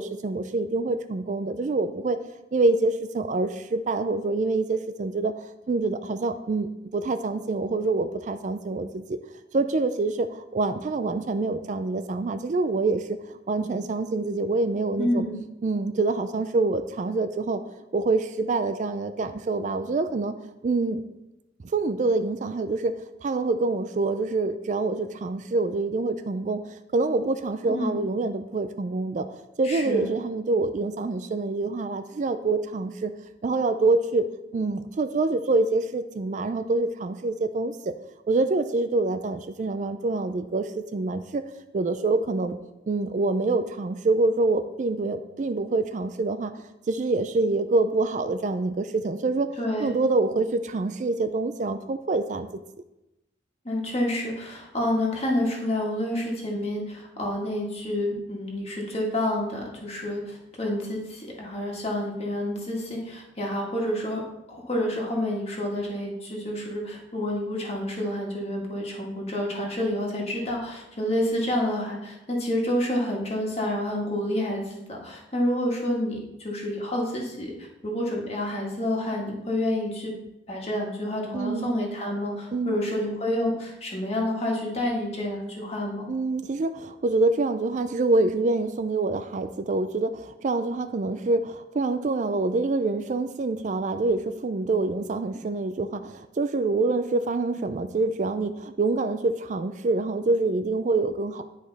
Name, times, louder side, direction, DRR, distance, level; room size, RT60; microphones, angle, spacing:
voice 1, 0.0-2.2 2.5-9.2 9.5-15.3 15.6-17.6 17.9-20.3 20.6-21.0 21.7-23.0 23.2-29.3 29.6-33.1 33.4-34.3 34.5-37.9 38.3-41.4 41.7-42.6 42.9-46.5 46.9-49.5 49.8-52.6 81.3-81.8 82.5-82.8 86.1-101.4, right 3 dB, 40° right, 10 dB, 0.3 m, -26 dB
voice 2, 15.0-15.4 27.7-28.0 29.6-30.1 49.6-49.9 53.6-64.2 64.5-80.2 80.5-86.1, left 1 dB, 35° left, -2 dB, 1.7 m, -29 dB
10.5 x 4.9 x 4.0 m, 0.94 s
head